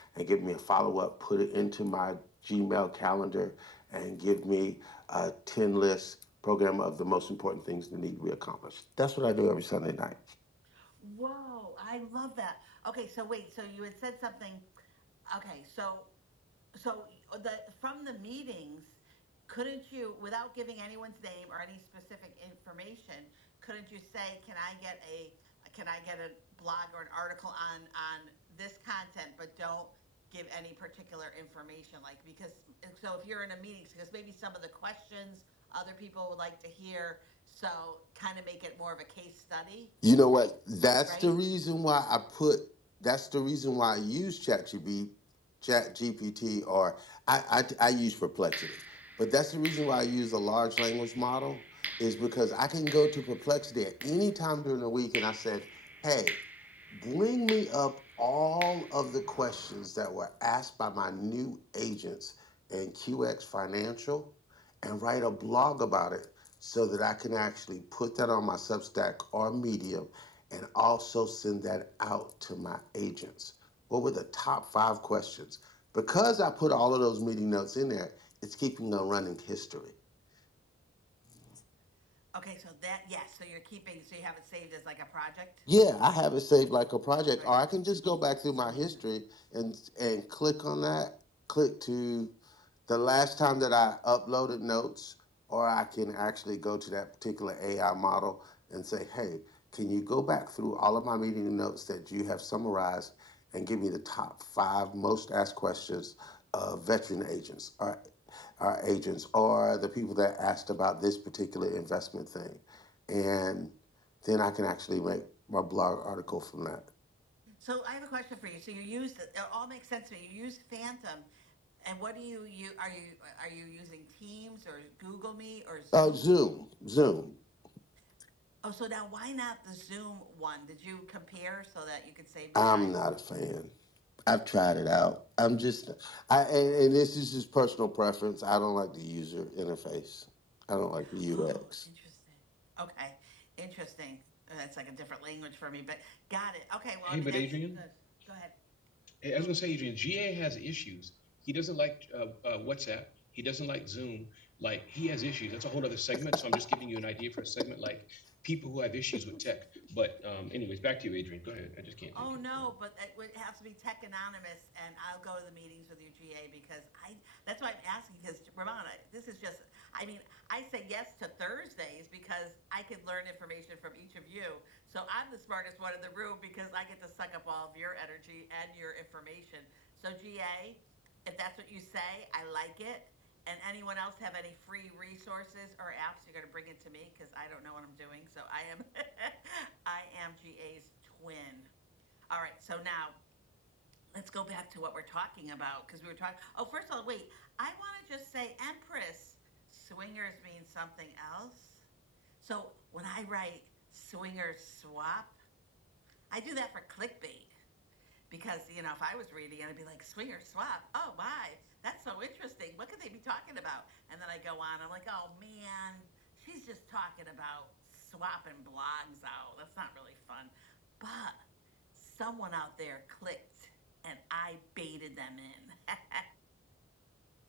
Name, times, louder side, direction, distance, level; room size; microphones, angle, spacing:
voice 1, 0.0-6.2 6.4-10.1 40.0-42.6 43.0-45.1 45.6-48.8 49.2-55.6 56.0-56.4 56.9-62.3 62.7-64.3 64.8-66.3 66.6-73.5 73.9-75.5 75.9-78.1 78.4-79.9 85.7-91.1 91.5-92.3 92.9-95.1 95.5-99.4 99.7-108.0 108.3-112.8 113.1-113.7 114.2-115.2 115.5-116.8 125.9-127.4 132.5-133.7 134.3-140.2 140.7-141.9, left 2 dB, 20° left, 0.8 m, -31 dB
voice 2, 10.7-14.9 15.2-16.1 16.7-19.2 19.5-25.3 25.7-29.9 30.3-32.5 32.8-35.4 35.7-39.9 41.1-41.4 82.3-85.7 87.4-87.6 88.6-88.9 117.5-121.5 121.8-126.3 128.6-133.0 136.6-136.9 141.0-142.4 142.8-144.2 144.5-147.4 147.7-147.9 148.3-148.5 149.4-149.5 162.1-180.8 181.3-183.0 183.5-191.7 192.3-193.1 194.1-199.3 199.7-201.8 202.4-203.6 203.9-205.3 206.3-207.6 208.1-211.6 211.8-216.1 216.4-217.7 217.9-220.7 221.0-221.4 222.2-223.7 224.0-226.4, right 4 dB, 75° right, 2.0 m, -43 dB
sound 1, 48.5-54.7 55.1-59.9, right 2 dB, 10° right, 0.9 m, -43 dB
voice 3, 147.1-147.8 149.2-151.1 151.4-153.0 153.3-159.6 159.9-162.3, left 2 dB, 40° left, 1.7 m, -36 dB
22.0 x 12.5 x 2.7 m
head